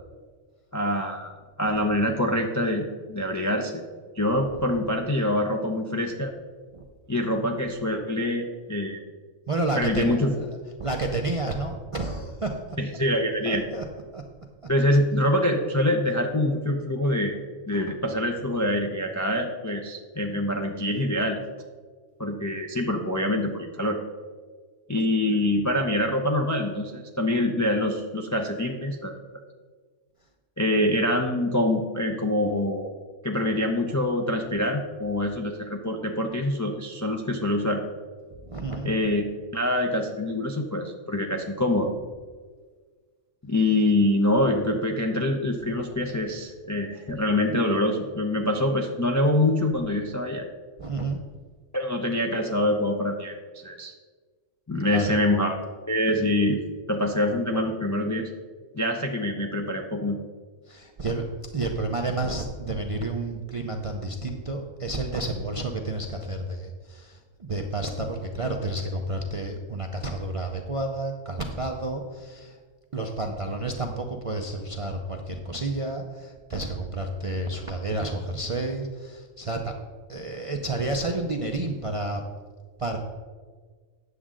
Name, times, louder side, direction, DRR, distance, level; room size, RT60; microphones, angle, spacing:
voice 1, 0.7-1.3 1.6-3.8 4.2-6.3 7.1-9.0 9.8-10.3 12.8-13.6 14.7-17.3 17.7-21.4 22.2-24.0 24.9-29.1 30.6-32.9 33.2-37.8 38.8-39.2 39.5-41.9 43.4-50.5 51.7-53.3 53.6-53.9 54.7-55.6 55.9-56.6 56.9-58.3 58.7-60.2, left 1 dB, 30° left, 2 dB, 0.3 m, -25 dB
voice 2, 9.5-12.6 13.5-13.8 14.1-14.2 38.5-38.9 50.8-51.2 54.9-55.2 60.7-72.6 72.9-79.7 80.1-82.2 82.8-83.0, right 2 dB, 45° right, 2 dB, 0.4 m, -30 dB
9.6 x 7.3 x 3.7 m, 1.5 s
omnidirectional pair, 1.4 m